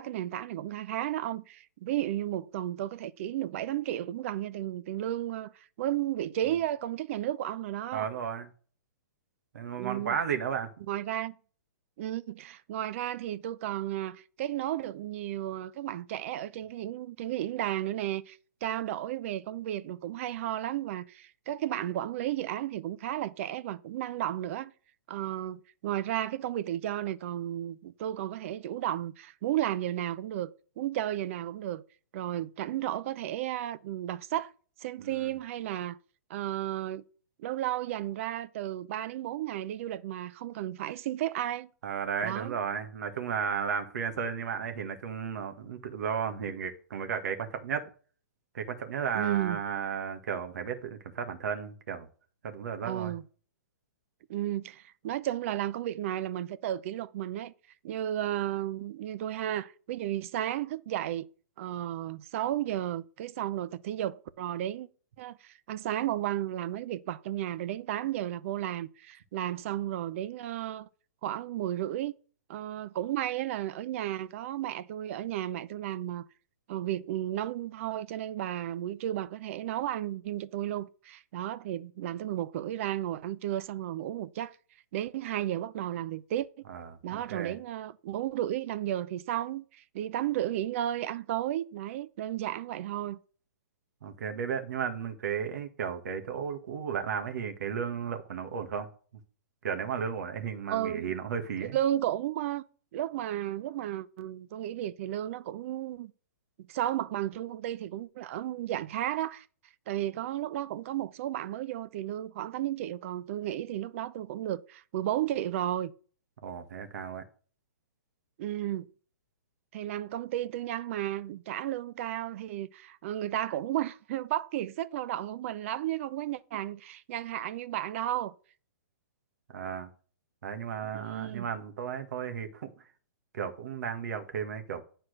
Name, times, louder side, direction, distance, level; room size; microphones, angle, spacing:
voice 1, 0.0-5.5 5.8-8.1 9.8-10.2 10.9-11.4 12.0-24.7 25.1-31.8 32.1-34.5 34.8-36.0 36.3-37.0 37.4-41.7 42.2-42.5 49.1-49.6 52.8-53.2 54.3-57.5 57.8-61.3 61.6-64.9 65.2-70.9 71.2-72.1 72.5-76.3 76.7-84.5 84.9-86.6 87.0-93.2 100.7-101.1 101.6-102.6 102.9-106.1 106.7-109.5 109.9-115.9 118.4-118.9 119.7-128.3 130.9-131.5, right 12 dB, 45° right, 0.6 m, -33 dB
voice 2, 7.9-8.5 9.5-10.7 35.0-35.4 41.8-47.9 48.5-52.1 52.4-53.1 86.7-87.6 94.0-98.9 99.6-101.8 116.4-117.2 129.5-129.9 130.4-132.7 133.3-134.8, right 7 dB, 65° right, 1.7 m, -34 dB
9.8 x 4.4 x 6.4 m
hypercardioid pair, 140°, 10 cm